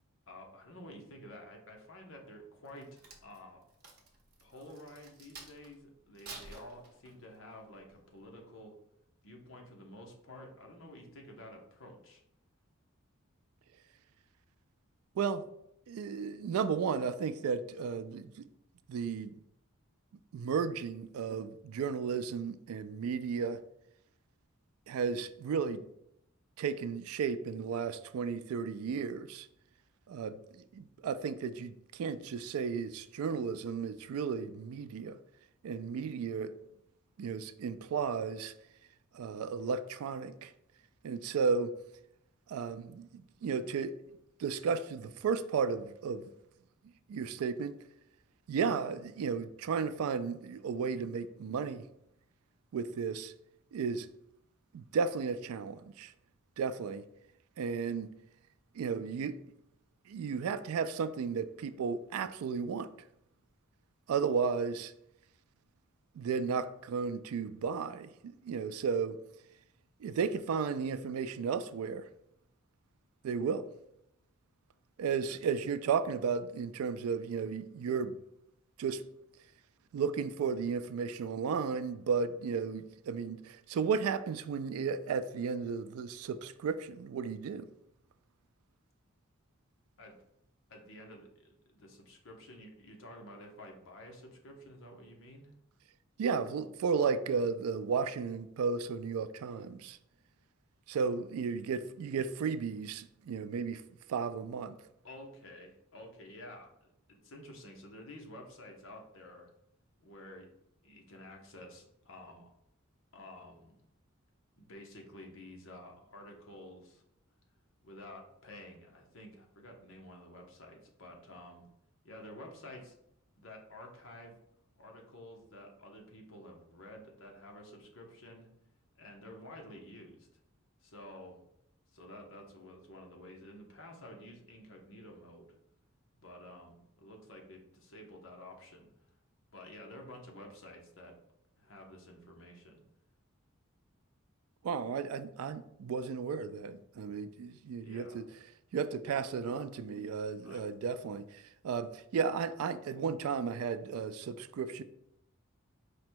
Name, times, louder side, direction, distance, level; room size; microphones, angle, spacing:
voice 1, 0.3-3.6 4.4-8.8 9.2-12.2 75.2-75.4 90.0-90.2 90.7-95.5 105.0-109.5 110.0-110.5 110.8-112.5 113.1-113.8 114.6-117.0 117.8-121.7 122.0-123.0 123.4-124.4 124.8-128.5 129.0-130.3 130.8-131.4 131.9-135.6 136.2-138.9 139.5-141.1 141.6-142.8 147.8-148.3 150.4-150.7, left 1 dB, 65° left, 0.9 m, -51 dB
Crack, 2.6-5.7 6.1-7.4 7.9-8.1, right 3 dB, 45° right, 1.0 m, -50 dB
voice 2, 15.9-18.5 18.9-19.3 20.3-23.6 24.9-25.9 26.6-29.5 30.1-35.2 35.6-36.5 37.2-38.5 39.1-40.5 41.0-41.8 42.5-43.9 44.4-46.3 47.1-47.8 48.5-51.9 52.7-53.3 53.7-54.1 54.7-56.1 56.6-57.0 57.6-58.1 58.7-59.4 60.1-62.9 64.1-64.9 66.1-69.2 70.0-72.1 73.2-73.7 75.0-78.2 78.8-79.0 79.9-87.7 96.2-100.0 100.9-103.8 104.1-104.8 144.6-148.3 148.7-154.8, right 6 dB, 85° right, 0.3 m, -34 dB
4.9 x 2.2 x 4.4 m
head